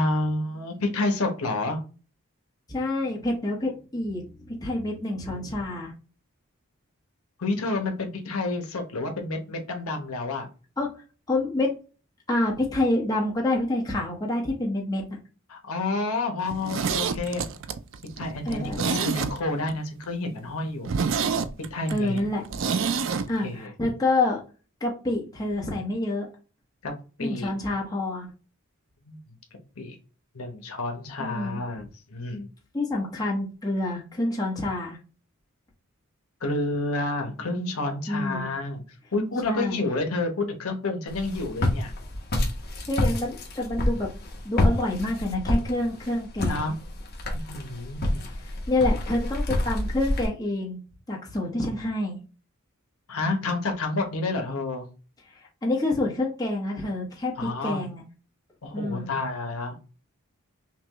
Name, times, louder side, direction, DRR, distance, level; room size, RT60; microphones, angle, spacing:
voice 1, 0.0-1.8 5.3-5.5 7.4-10.5 15.5-17.4 18.2-20.9 21.7-22.2 23.4-23.7 26.8-26.9 27.2-27.5 29.1-29.2 29.8-30.0 30.3-32.5 36.4-38.8 39.1-41.9 46.5-46.8 47.5-48.3 53.1-54.9 57.4-57.8 58.6-59.8, left 2 dB, 80° left, 4 dB, 1.0 m, -29 dB
voice 2, 2.7-5.9 10.8-10.9 11.3-11.8 12.3-15.2 18.4-19.1 21.9-22.4 23.3-24.4 24.8-26.3 27.2-28.3 31.2-31.6 32.7-35.0 38.1-38.5 39.4-39.8 42.9-44.1 44.4-46.7 48.3-50.8 51.1-52.2 55.3-58.0 58.7-59.1, left 2 dB, 15° left, -2 dB, 1.1 m, -27 dB
Zipper (clothing), 16.4-19.7 20.0-20.1 20.5-20.6 20.8-23.3 23.5-23.6, right 6 dB, 60° right, 0.4 m, -28 dB
Walk footsteps, 41.1-50.3, left 1 dB, 45° left, 1.1 m, -28 dB
5.9 x 2.3 x 3.0 m, 0.34 s
head